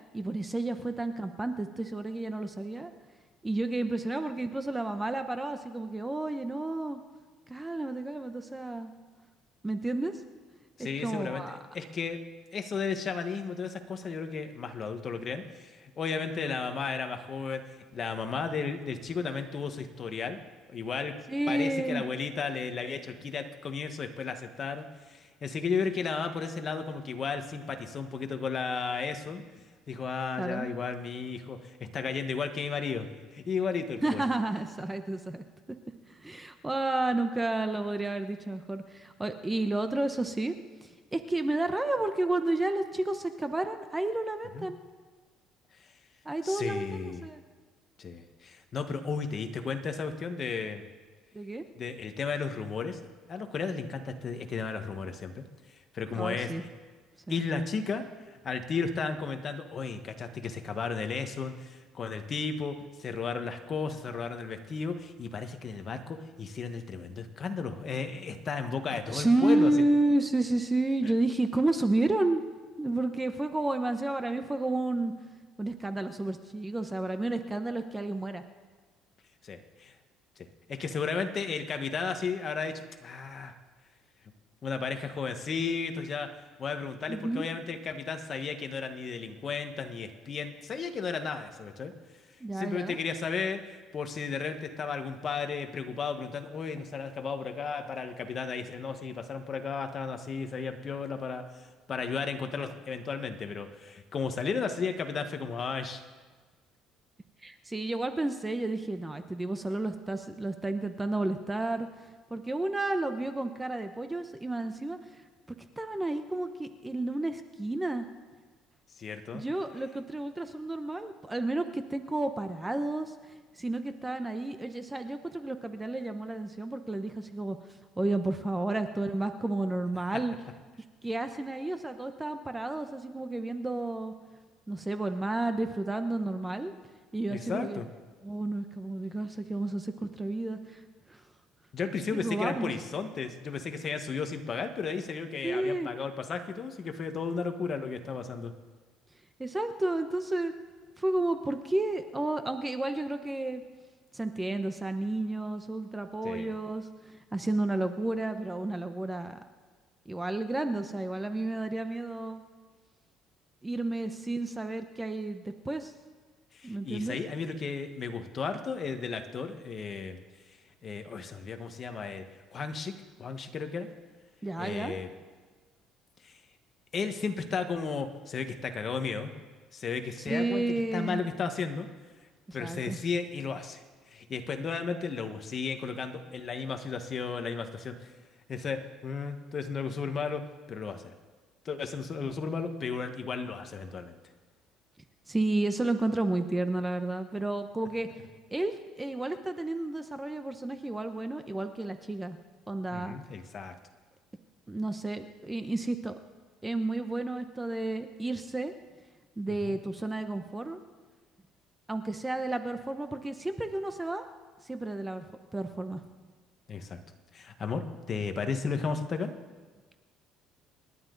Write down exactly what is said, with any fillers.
y por eso ella fue tan campante. Estoy segura que ella no lo sabía. Y yo quedé impresionada porque incluso la mamá la paró así como que, oye, no, cálmate, cálmate, o sea, ¿me entiendes? Sí, es como, seguramente. Ah. Es que eso del chamanismo y todas esas cosas, yo creo que más los adultos lo creen. Obviamente la mamá era más joven, la mamá del, del chico también tuvo su historial. Igual sí. Parece que la abuelita le, le había hecho el quite al comienzo, después la aceptaron. Así que yo creo que la mamá por ese lado como que igual simpatizó un poquito con la eso. Dijo, ah, claro. Ya, igual mi hijo está cayendo igual que mi marido. Igualito el pobre. Exacto, exacto. Oh, nunca lo podría haber dicho mejor. Y lo otro, eso sí, es que me da rabia porque cuando ya los chicos se escaparon, ahí lo lamentan. Ahí todos sí. lamentándose. Sí. No, pero uy, ¿te diste cuenta de esa cuestión de... ¿De qué? De, el tema de los rumores. A los coreanos les encanta este, este tema de los rumores siempre. Pero como oh, es... Sí. Sí, y sí. La chica, al tiro estaban comentando, oye, ¿cachaste que se escaparon del Eson con el tipo? Se robaron las cosas, se robaron el vestido y parece que en el barco hicieron el tremendo escándalo. Eh, está en boca de todo sí, el pueblo. Así. Sí, sí, sí. Yo dije, ¿cómo supieron? Porque fue como, demasiado, para mí fue como un, un escándalo súper chico. O sea, para mí un escándalo es que alguien muera. Sí, sí. Es que seguramente el capitán así habrá dicho, ah, una pareja jovencitos, ya voy a preguntarles, porque uh-huh. obviamente el capitán sabía que no eran ni delincuentes, ni espías, sabía que no era nada de eso, ¿cachai? Ya, simplemente ya. Quería saber por si de repente estaba algún padre preocupado preguntando, uy, no se han escapado por acá, para el capitán ahí dice, no, sí, pasaron por acá, estaban así, sabían piola para, para ayudar a encontrarlos eventualmente, pero como salieron así, el capitán fue como, ay. Sí, yo igual pensé, yo dije, no, este tipo solo lo está, lo está intentando molestar, porque una los vio con cara de pollos y más encima, ¿por qué estaban ahí como que en una esquina? ¿Cierto? Yo lo encontré ultra subnormal, al menos que estén como parados, sino que estaban ahí. Oye, o sea, yo encuentro que los capitanes les llamó la atención porque les dijo así como, oigan, por favor, actúen más como normal. ¿Qué hacen ahí? O sea, todos estaban parados, así como que viendo, no sé, por el mar, disfrutando normal. Y yo exacto. Así como que, oh, nos escapamos de casa, ¿qué vamos a hacer con nuestra vida? Yo al principio pensé que eran polizontes, yo pensé que se habían subido sin pagar, pero de ahí se vio que sí. Habían pagado el pasaje y todo, así que fue toda una locura lo que está pasando. Exacto, entonces fue como, ¿por qué? Oh, aunque igual yo creo que se entiende, o sea, niños, ultra pollos, sí. Haciendo una locura, pero una locura igual grande, o sea, igual a mí me daría miedo irme sin saber qué hay después. Y ahí, a mí lo que me gustó harto es del actor, eh, eh, oh, se me olvidó cómo se llama, eh, Hwang Sik, Hwang Sik creo que era. Ya, eh, ya. Él siempre está como, se ve que está cagado de miedo, se ve que se sí. da cuenta que está mal lo que está haciendo, pero exacto. Se decide y lo hace. Y después nuevamente lo siguen colocando en la misma situación, en la misma situación. Ese, mm, estoy haciendo algo súper malo, pero lo va a hacer. Estoy haciendo algo súper malo, pero igual, igual lo hace eventualmente. Sí, eso lo encuentro muy tierno, la verdad. Pero como que él eh, igual está teniendo un desarrollo de personaje igual bueno, igual que la chica. Onda. Mm, exacto. No sé, insisto, es muy bueno esto de irse de tu zona de confort, aunque sea de la peor forma, porque siempre que uno se va, siempre es de la peor forma. Exacto. Amor, ¿te parece si lo dejamos hasta acá?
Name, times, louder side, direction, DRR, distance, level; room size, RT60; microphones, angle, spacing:
voice 1, 0.1-2.9 3.4-7.0 7.5-8.9 9.6-10.1 10.8-11.6 21.3-22.0 30.4-30.7 34.0-35.4 36.1-40.5 40.8-44.8 46.2-47.4 51.3-51.6 56.1-56.6 57.3-57.4 69.1-72.4 72.8-75.1 75.6-78.4 87.1-87.5 92.4-93.0 107.4-111.9 112.3-115.0 115.8-118.1 119.3-123.1 123.5-127.6 128.0-130.3 131.0-134.1 134.7-136.7 137.1-137.8 138.2-140.8 141.1-141.2 142.1-142.8 145.4-145.9 149.4-150.5 151.0-153.6 154.1-156.9 157.3-159.4 160.1-162.4 163.6-165.9 166.6-167.2 174.4-175.0 180.3-181.2 182.6-183.0 195.3-198.1 198.5-202.4 202.7-203.1 204.7-206.1 206.6-208.7 209.4-210.8 211.9-214.2 214.6-215.3 215.5-216.0, right 2 dB, 10° right, 8 dB, 0.9 m, -31 dB
voice 2, 10.8-11.4 11.7-12.2 12.5-17.6 17.9-20.4 20.7-21.2 21.5-29.4 29.9-33.1 33.3-34.2 44.5-44.7 46.4-47.3 48.0-50.9 51.8-53.0 53.3-55.5 55.9-56.5 57.3-58.0 58.3-69.7 71.0-71.1 79.4-79.9 80.4-83.5 84.6-86.3 86.6-91.9 92.5-106.0 119.0-119.4 137.3-137.9 141.7-148.5 156.2-156.5 166.5-170.2 170.8-172.2 172.5-172.9 173.2-173.9 174.6-175.1 176.2-176.4 176.9-179.3 179.7-181.9 182.5-188.1 188.5-191.1 191.6-194.2 202.9-203.8 209.5-209.8 216.7-217.0 217.3-219.3, left 5 dB, 40° left, 6 dB, 1.5 m, -34 dB
28.0 x 11.5 x 4.0 m, 1.4 s
cardioid pair, 115°, 0 cm